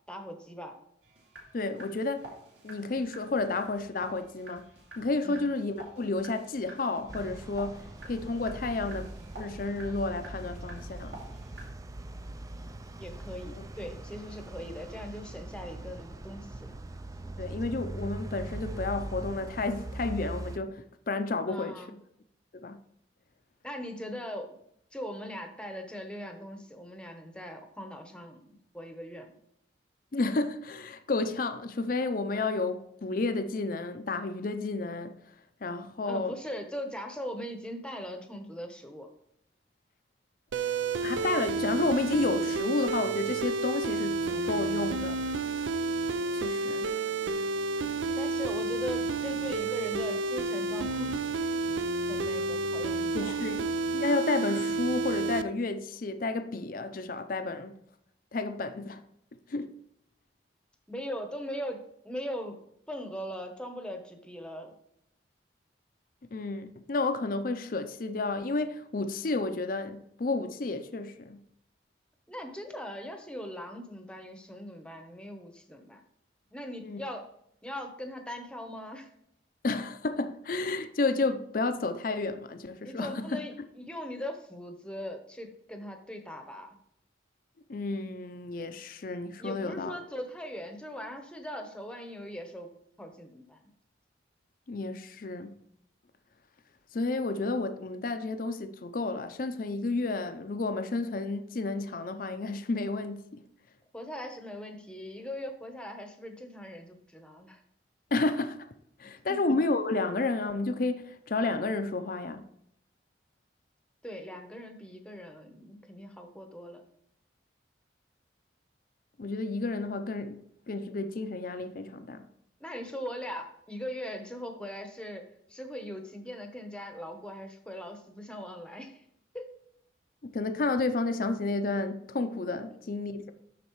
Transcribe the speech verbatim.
打火机吧。对，我觉得你可以说，或者打火石、打火机嘛，你可以说就是以物留下记号，或者说可以通过太阳的日升日落来判断方向。也可以，对，其实是可以的，这样就省下了一个东西。对，因为就我们本身就不要活动的太太远，我们就不然找不回去，嗯、对吧？那你觉得，就我们俩带的这六样东西，我们俩能在荒岛上活一个月吗？够呛，除非我们要有捕猎的技能、打鱼的技能，然呃，不后是，就假设我们已经带了充足的食物。还带了。假如说我们已经有食物的话，我觉得这些东西是足够用的。其实，但是我觉得这对一个人的精神状况很那个考验很也大。是应该要带本书或者带个乐器，带个笔啊，至少带本带个本子。没有，都没有没有份额了，装不了纸币了。嗯，那我可能会舍弃掉，因为武器我觉得，不过武器也确实。那真的，要是有狼怎么办？有熊怎么办？你没有武器怎么办？那你嗯，要你要跟他单挑吗？就就不要走太远嘛，就是说。你总不能用你的斧子去跟他对打吧？嗯，也是，你也不说的有道理。是说走太远，就是晚上睡觉的时候，万一有野兽靠近怎么办？也是。所以我觉得我我们带的这些东西足够了，生存一个月，如果我们生存技能强的话，应该是没问题。活下来是没问题，一个月活下来还是不是正常人就不知道了。但是我们有两个人啊，我们就可以找两个人说话呀。对，两个人比一个人肯定好过多了。我觉得一个人的话更更是对精神压力非常大。那你说我俩一个月之后回来是是会友情变得更加牢固，还是会老死不相往来？可能看到对方就想起那段痛苦的经历。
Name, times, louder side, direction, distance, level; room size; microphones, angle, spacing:
voice 1, 0.1-0.8 5.2-5.5 13.0-16.7 21.5-22.0 23.6-24.5 24.9-29.3 36.0-39.1 48.1-51.2 52.1-53.4 60.9-62.6 62.9-64.7 72.3-76.0 76.5-77.3 77.6-79.1 82.8-86.8 89.4-92.7 93.0-93.6 103.9-107.6 109.3-109.4 114.0-116.8 122.6-129.0 129.3-129.5, equal, 5° left, 0.8 m, -40 dB
sound 1, 1.0-11.7, right 1 dB, 65° right, 2.2 m, -50 dB
voice 2, 1.5-2.3 2.6-4.6 5.0-11.2 13.5-13.6 17.4-21.8 22.6-22.8 30.1-35.2 35.6-36.4 41.0-45.7 46.3-46.9 53.1-57.8 58.3-59.0 59.5-59.7 66.3-71.4 76.8-77.0 79.6-83.4 87.7-90.0 94.7-95.5 96.9-103.4 108.1-108.7 109.0-112.5 119.2-122.2 130.2-133.3, left 3 dB, 50° left, 0.5 m, -31 dB
sound 2, 7.1-20.6, right 2 dB, 20° right, 0.3 m, -41 dB
sound 3, 40.5-55.4, right 3 dB, 90° right, 0.5 m, -30 dB
12.5 x 4.2 x 3.0 m
head